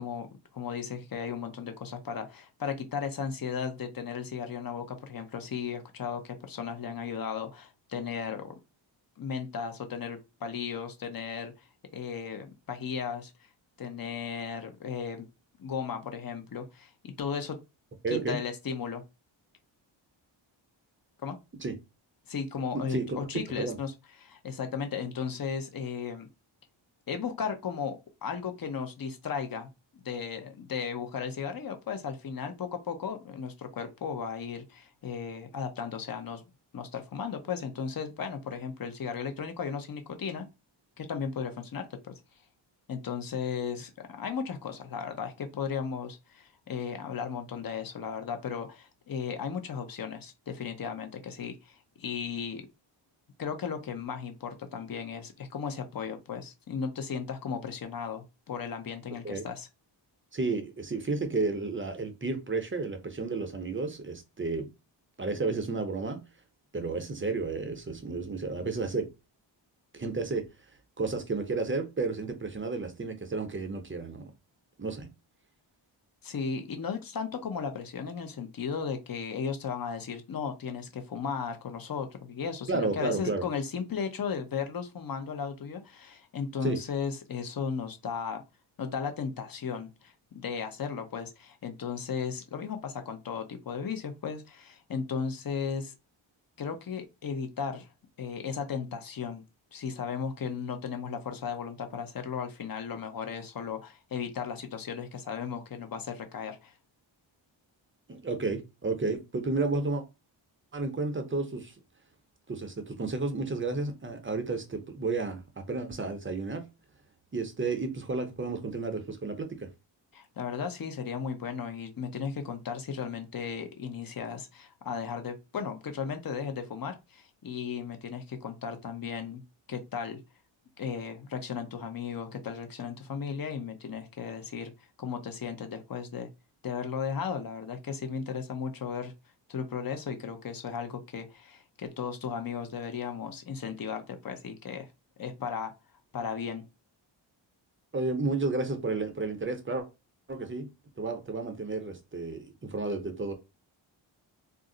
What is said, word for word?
como, como dices que hay un montón de cosas para, para quitar esa ansiedad de tener el cigarrillo en la boca. Por ejemplo, sí he escuchado que a personas le han ayudado tener mentas o tener palillos, tener eh, pajillas, tener eh, goma, por ejemplo, y todo eso Ok, quita el ok. estímulo. ¿Cómo? Sí, Sí, como, sí, eh, o como chicles, chicles, ¿no? perdón. Exactamente. Entonces, eh, es buscar como algo que nos distraiga de, de buscar el cigarrillo, pues al final, poco a poco, nuestro cuerpo va a ir eh, adaptándose a no, no estar fumando, pues entonces, bueno, por ejemplo, el cigarrillo electrónico hay uno sin nicotina, que también podría funcionarte, pues. Entonces, hay muchas cosas, la verdad es que podríamos eh, hablar un montón de eso, la verdad, pero eh, hay muchas opciones, definitivamente que sí. Y creo que lo que más importa también es, es como ese apoyo, pues, y no te sientas como presionado por el ambiente en el que Ok. estás. Sí, sí, fíjese que la- el peer pressure, la expresión de los amigos, este, parece a veces una broma, pero es en serio, eh, eso es muy, es muy serio. A veces hace, gente hace cosas que no quiere hacer, pero se siente presionada y las tiene que hacer aunque no quiera, no, no sé. Sí, y no es tanto como la presión en el sentido de que ellos te van a decir, no, tienes que fumar con nosotros y eso, sino Claro, que a claro, veces con claro. el simple hecho de verlos fumando al lado tuyo, Sí, entonces eso nos da, nos da la tentación de hacerlo, pues. Entonces, lo mismo pasa con todo tipo de vicios, pues. Entonces, creo que evitar eh, esa tentación, si sabemos que no tenemos la fuerza de voluntad para hacerlo, al final lo mejor es solo evitar las situaciones que sabemos que nos va a hacer recaer. ok, ok. Pues primero voy a tomar en cuenta todos tus, tus, este, tus consejos, muchas gracias. Ah, ahorita este, pues, voy a apenas a desayunar y, este, y pues ojalá que podamos continuar después con la plática. La verdad sí, sería muy bueno y me tienes que contar si realmente inicias a dejar de, bueno, que realmente dejes de fumar y me tienes que contar también qué tal eh, reaccionan tus amigos, qué tal reacciona tu familia y me tienes que decir cómo te sientes después de, de haberlo dejado. La verdad es que sí me interesa mucho ver tu progreso y creo que eso es algo que, que todos tus amigos deberíamos incentivarte, pues, y que es para, para bien. Oye, muchas gracias por el, por el interés, claro, claro que sí. Te va, te va a mantener este, informado de todo.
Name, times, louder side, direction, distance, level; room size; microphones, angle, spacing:
voice 1, 0.0-8.5 9.2-11.5 11.9-13.3 13.8-15.3 15.6-17.6 18.1-19.0 21.2-21.4 22.3-23.9 24.2-26.3 27.1-36.4 36.7-40.5 41.0-42.1 42.9-43.9 44.2-52.7 53.4-59.7 76.2-88.4 88.8-95.9 96.6-97.9 98.2-99.4 99.7-106.7 120.1-129.4 129.7-130.2 130.8-134.7 135.0-136.3 136.6-139.1 139.5-144.9 145.2-145.7 146.1-146.6, left 6 dB, 45° left, 0.7 m, -35 dB
voice 2, 18.0-18.4 21.6-21.8 22.7-23.2 23.6-23.8 59.2-59.5 60.3-64.7 65.2-66.2 66.7-69.1 69.9-70.4 71.0-74.3 74.8-75.1 82.7-83.5 86.6-86.8 108.1-110.0 110.7-111.7 112.5-116.7 117.3-119.7 147.9-149.9 150.3-150.7 151.0-153.3, right 3 dB, 25° right, 0.6 m, -32 dB
2.5 x 2.0 x 3.7 m
cardioid pair, 65°, 48 cm